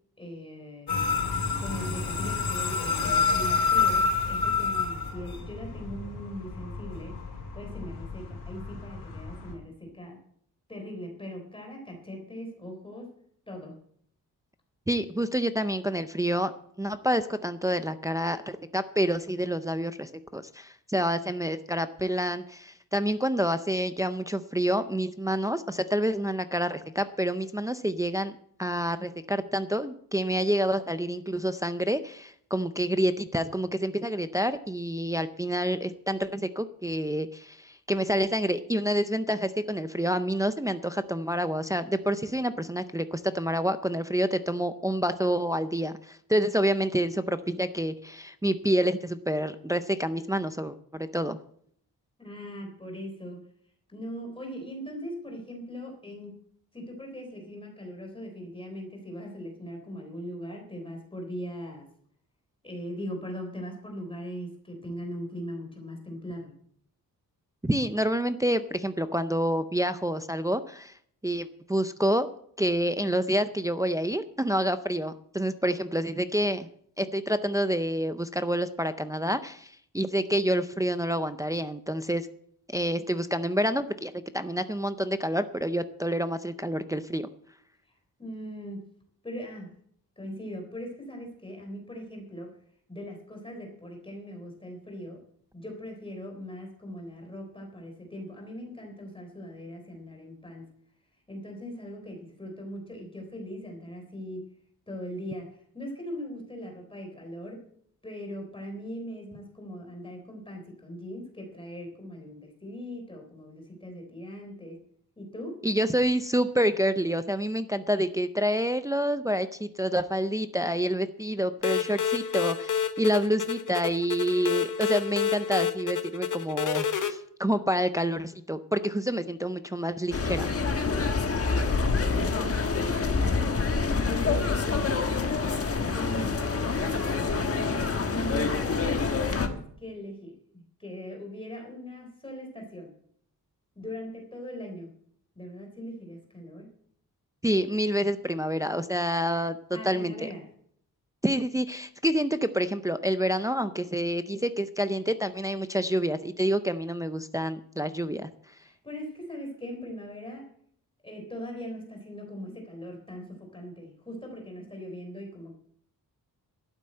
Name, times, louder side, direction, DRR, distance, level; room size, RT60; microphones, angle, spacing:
voice 1, 0.2-0.9 1.6-7.2 7.5-10.2 10.7-13.1 13.5-13.7 52.2-53.4 53.9-56.3 56.7-61.9 62.6-66.5 88.2-88.8 89.2-89.7 90.2-92.6 92.9-95.2 95.5-100.7 101.3-104.4 104.9-107.6 108.0-114.8 115.2-115.6 131.7-135.1 135.7-136.4 137.2-142.9 143.7-144.9 145.3-146.7 149.7-150.5 158.6-160.5 161.0-165.5, equal, 15° left, 2 dB, 3.5 m, -40 dB
sound 1, 0.9-9.5, left 5 dB, 80° left, 4.0 m, -29 dB
voice 2, 14.9-16.5 16.8-28.3 28.6-51.4 67.6-70.9 71.2-72.3 72.6-76.7 77.0-82.3 82.7-87.3 115.6-130.6 147.4-149.6 149.8-150.3 151.2-158.3, equal, 10° right, 10 dB, 0.4 m, -28 dB
sound 2, 121.6-127.1, left 8 dB, 55° left, 1.1 m, -29 dB
sound 3, 130.1-139.5, left 4 dB, 40° left, 1.3 m, -27 dB
12.0 x 9.0 x 7.5 m, 0.65 s
wide cardioid pair, 180°, 37 cm